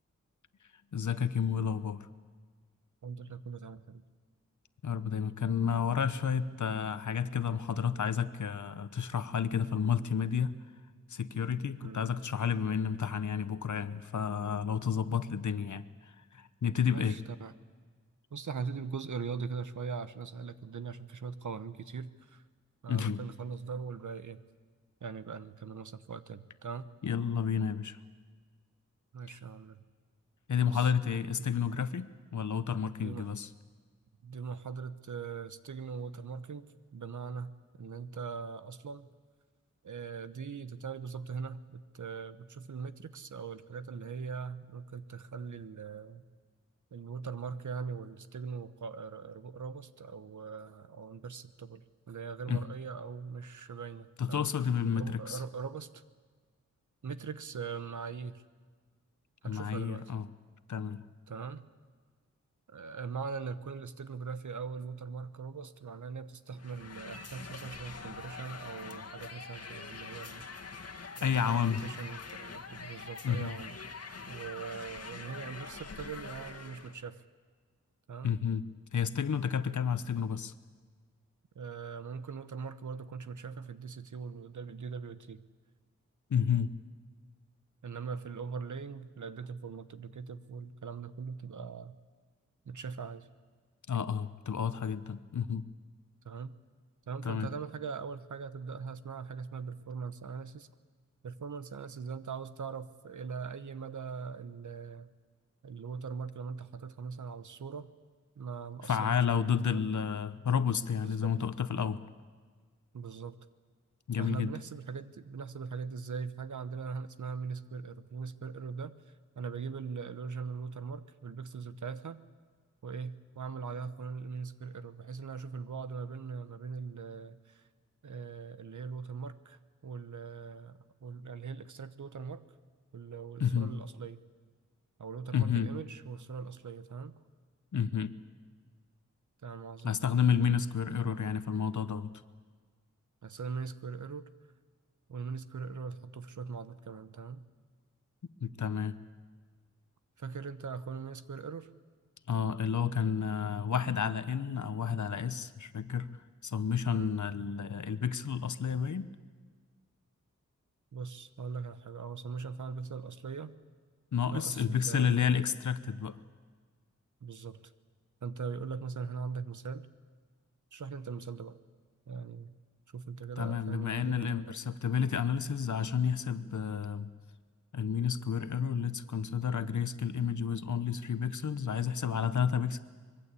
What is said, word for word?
ازيك يا كيمو؟ ايه الاخبار؟ الحمد لله، كله تمام حبيبي. يا رب دايما. كان ورايا شويه آه، حاجات كده، محاضرات عايزك آه، تشرحها لي كده في المالتي ميديا سيكيورتي. كنت مم. عايزك تشرحها لي بما ان امتحان يعني بكره، يعني فلو تظبط لي الدنيا يعني. نبتدي ماشي بايه؟ تمام. بص، احنا هنبتدي بجزء رياضي كده شوية عشان أسهلك الدنيا، عشان في شوية قوانين كتير. فممكن مهم. نخلص ده والباقي إيه، يعني بقى نكمل مثلا في وقت تاني. تمام. يلا بينا يا باشا. ماشي يا عم. هي دي بص، محاضره ايه؟ استجنوجرافي ولا ووتر دي ماركينج مح... بس؟ دي محاضرة ستيجن ووتر ماركينج، بمعنى إن أنت أصلا آه، دي تتعمل بالظبط هنا بت... بتشوف الميتريكس أو الحاجات اللي هي ممكن تخلي الووتر مارك يعني، والستجنو روبست او او امبرسبتبل، اللي هي غير مهم. مرئيه او مش باينه. انت تمام. تقصد إيه بالمتريكس؟ روبست ماتريكس معايير، هنشوفها معايير، دلوقتي. اه. تمام. تمام. آه، معنى ان يكون الاستجنوجرافي او الووتر مارك روبست معناه ان هي بتستحمل اكشنز مثلا شبه الكومبريشن، او حاجات مثلا شبه اللي هي اي عوامل؟ الروتيشن. بالظبط، اي مهم. عوامل. و- وان هي امبرسبتبل يعني مش متشافه. تمام. مهم. هي استجنو، انت كده بتتكلم على استجنو بس؟ آه، ممكن ووتر مارك برضه تكونش متشافة في الدي سي تي والدي دبليو تي، مهم. انما في الاوفرلاينج الاديتيف والمالتيبليكيتيف والكلام ده كله بتبقى متشافة عادي. اه اه، تبقى واضحه جدا. مهم. تمام. تمام. فانت تمام. هتعمل حاجة، اول حاجة هتبدأها اسمها حاجة اسمها performance analysis. performance analysis ده انت عاوز تعرف الى اي مدى الووتر مارك لما انت حاططها مثلا على الصورة ما مأثرتش فعالة وضد معاك. الروبوست، يعني زي ما انت بالظبط. قلت في الأول. بالظبط. جميل فاحنا جدا. بنحسب الحاجات دي بنحسب الحاجات دي ازاي؟ في حاجه عندنا اسمها مين سكوير ايرور. المين سكوير ايرور ده انا بجيب الاوريجينال ووتر مارك بالبيكسلز بتاعتها، وايه، واعمل عليها قانون المين سكوير ايرور، بحيث ان انا اشوف البعد ما بين ما بين ال- آه، اللي هي الووتر مارك وال وال- اللي هي الاكستراكت ووتر مارك والصوره مهم. الاصليه، او الووتر مارك مهم. الايمج والصوره الاصليه. تمام. مهم. تمام عظيم. هستخدم المين سكوير ايرور يعني في الموضوع دوت. هستخدم المين سكوير ايرور، والمين سكوير ايرور هتحطه في شويه معادلات كمان. تمام. تمام. فاكر انت قانون المين سكوير ايرور؟ اه، اللي هو كان آه، واحد على ان او واحد على اس، مش فاكر. سميشن البكسل الأصلية باين. بص هقول لك على حاجة، هو سموشن فعلا البكسل الأصلية ناقص ناقص البكسل ال اللي هي الاكستراكتد بقى. بالظبط. فأنت بيقول لك مثلا هنا عندك مثال، اشرح لي أنت المثال ده بقى، يعني شوف أنت كده تمام. فاهم بما ان الدنيا ولا لأ. الامبرسبتابيلتي اناليسيز عشان يحسب المين سكوير ايرور، let's consider a grayscale image with only three pixels. عايز احسب على ثلاثة بيكسل.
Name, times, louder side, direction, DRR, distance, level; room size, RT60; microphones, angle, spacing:
voice 1, 0.9-2.1 4.8-10.5 11.1-17.2 22.9-23.2 27.0-28.0 29.3-29.4 30.5-33.5 52.5-52.6 54.2-55.4 59.4-60.3 60.7-61.0 71.2-71.8 73.2-73.6 78.2-78.6 78.9-80.5 86.3-86.7 93.9-95.6 97.2-97.5 108.8-112.0 114.1-114.5 133.4-133.7 135.3-135.7 137.7-138.1 139.8-142.1 148.4-149.0 152.3-159.1 164.1-166.2 173.4-177.1 177.7-182.8, left 7 dB, 70° left, 13 dB, 1.0 m, -31 dB
voice 2, 3.0-4.0 11.8-12.0 16.9-17.5 18.3-22.4 22.8-24.4 25.0-26.9 29.1-29.8 30.6-30.9 31.4-31.5 33.0-33.3 34.2-37.5 37.8-39.1 39.8-46.2 46.9-54.5 54.9-56.0 57.0-58.4 59.4-60.0 61.3-61.6 62.7-70.5 71.2-73.7 74.3-77.2 78.1-78.3 81.5-85.4 87.8-92.0 92.6-93.3 96.2-96.5 97.1-100.7 101.2-105.1 105.6-107.9 108.4-109.8 111.0-111.4 112.9-113.4 114.2-118.9 119.4-122.2 122.8-127.6 128.0-132.4 132.9-134.2 135.0-137.1 139.4-140.0 143.2-144.3 145.1-147.4 150.2-151.7 157.0-157.1 160.9-163.5 164.3-165.1 167.2-167.7 168.2-169.9 170.7-171.6 172.1-172.5 172.9-174.5, right 5 dB, 75° right, 13 dB, 1.0 m, -41 dB
sound 1, 66.6-77.0, left 4 dB, 50° left, 1.8 m, -45 dB
24.5 x 21.5 x 8.4 m, 1.5 s
wide cardioid pair, 95°, 30 cm